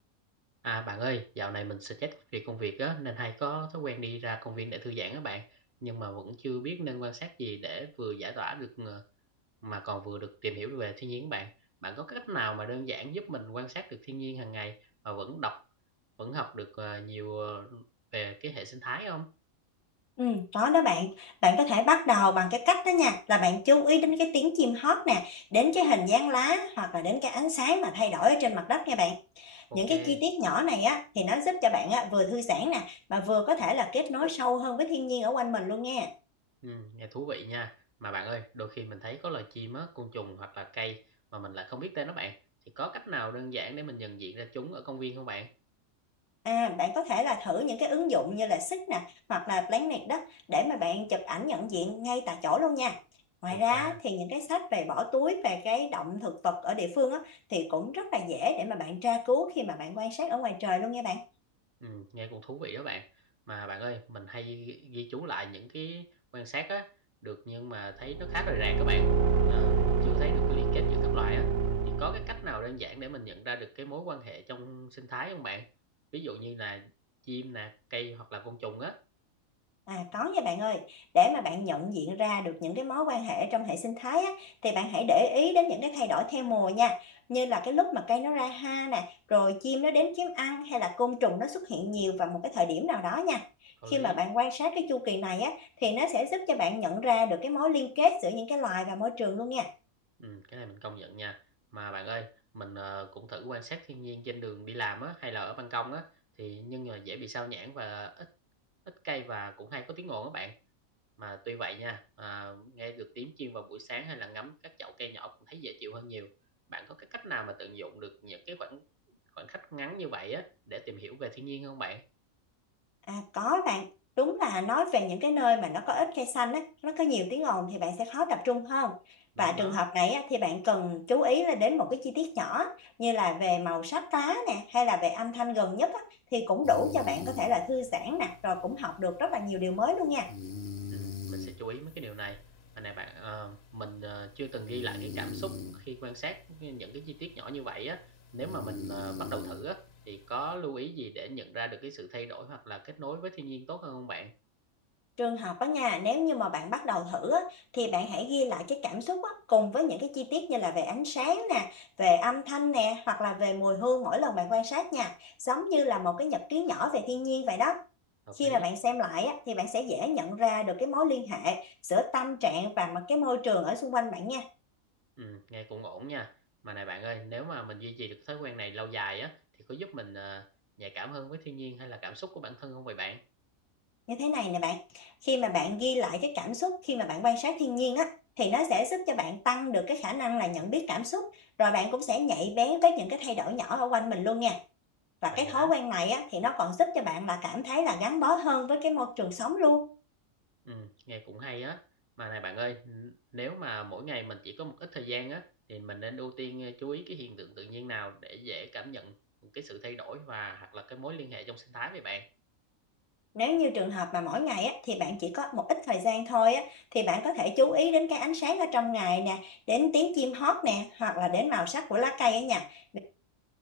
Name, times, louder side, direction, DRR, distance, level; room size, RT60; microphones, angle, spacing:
voice 1, 0.6-9.0 9.6-11.5 11.8-14.7 15.0-15.6 16.2-17.8 18.1-19.3 29.7-30.2 36.6-37.7 38.0-41.0 41.3-42.4 42.8-45.5 53.5-54.0 61.8-63.1 63.5-66.0 66.3-66.9 67.2-69.1 69.5-71.5 72.0-75.7 76.1-76.9 77.3-79.0 93.8-94.2 100.2-101.4 101.7-106.1 106.4-108.3 109.0-110.5 111.2-116.3 116.7-118.8 119.4-122.0 129.4-129.8 140.9-142.4 142.8-148.0 148.3-149.8 150.1-154.3 168.3-168.7 175.2-176.3 176.6-179.4 179.7-180.5 180.8-183.2 195.3-195.7 200.6-201.8 202.2-205.4 205.7-209.1 209.5-212.2, right 3 dB, 45° right, 9 dB, 0.8 m, -39 dB
voice 2, 20.2-36.1 46.4-49.0 49.3-50.2 50.5-53.0 53.4-61.2 79.9-93.4 93.9-99.7 123.1-123.9 124.2-128.9 129.4-136.1 136.3-140.3 155.2-167.8 168.4-174.4 184.1-188.1 188.4-191.2 191.6-194.6 195.2-199.9 213.3-223.0, left 6 dB, 90° left, 6 dB, 1.7 m, -28 dB
Car / Engine, 68.1-72.6, right 5 dB, 75° right, 1.0 m, -27 dB
sound 1, 136.6-150.6, left 6 dB, 55° left, 1.0 m, -43 dB
10.5 x 7.0 x 3.4 m, 0.30 s
omnidirectional pair, 1.5 m